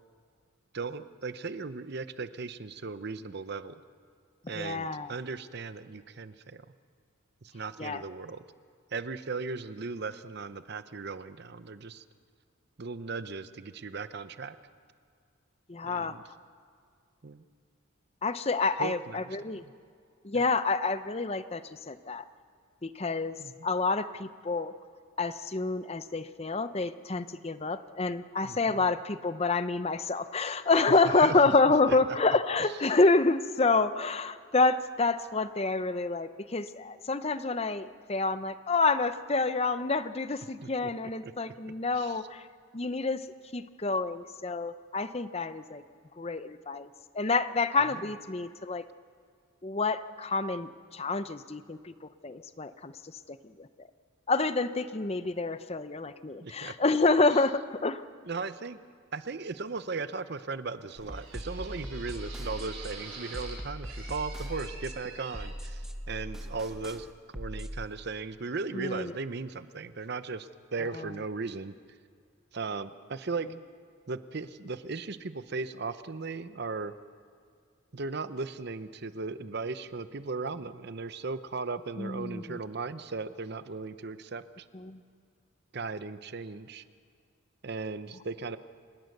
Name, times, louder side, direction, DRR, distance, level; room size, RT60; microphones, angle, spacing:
voice 1, 0.7-3.7 4.5-6.6 7.4-8.4 8.9-12.0 12.8-14.6 15.8-16.2 17.2-17.4 18.8-19.5 20.3-20.4 23.4-23.7 28.4-28.9 31.2-31.3 31.9-32.2 32.6-32.7 40.6-40.9 41.2-41.3 41.7-42.2 47.9-48.0 56.4-56.9 58.2-58.8 59.1-71.7 72.5-73.6 74.1-76.9 77.9-84.7 85.7-86.8 87.6-88.6, right 4 dB, 50° right, 12 dB, 0.7 m, -37 dB
voice 2, 4.5-5.1 7.8-8.0 15.7-16.1 18.2-19.6 20.2-22.2 22.8-23.4 23.6-24.7 25.2-42.4 42.7-43.3 43.5-45.8 46.2-46.9 47.1-48.8 49.6-51.9 52.2-52.9 53.6-53.7 54.3-58.0 68.7-69.1 82.0-82.6 84.7-85.0, left 3 dB, 30° left, 12 dB, 0.7 m, -28 dB
sound 1, 59.3-65.5, right 3 dB, 70° right, 7.4 m, -48 dB
sound 2, 61.0-67.9, equal, ahead, 0.9 m, -40 dB
29.0 x 17.0 x 6.7 m, 2.2 s
head